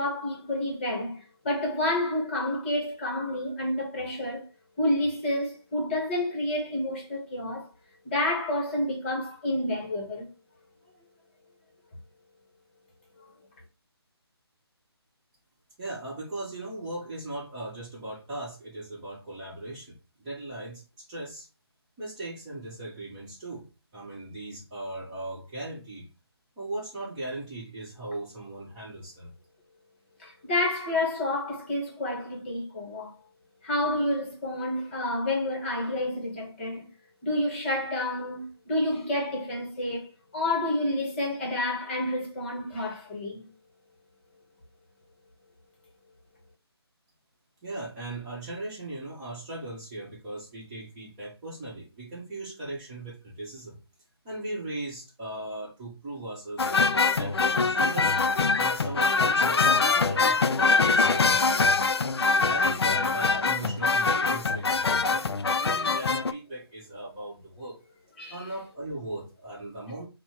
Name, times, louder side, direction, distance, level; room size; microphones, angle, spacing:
voice 1, 0.0-4.4 4.8-7.7 8.0-10.3 30.2-33.1 33.6-36.9 37.2-43.4 68.2-68.4, left 1 dB, 25° left, 1.1 m, -29 dB
voice 2, 15.8-19.9 20.2-21.5 22.0-23.6 23.9-26.1 26.6-29.3 47.6-53.8 54.2-58.2 58.5-61.8 62.2-67.8 68.3-70.0, right 2 dB, 15° right, 1.2 m, -38 dB
sound 1, 56.6-66.3, left 4 dB, 70° left, 0.4 m, -23 dB
4.2 x 2.2 x 4.5 m
figure-of-eight pair, 155°, 14 cm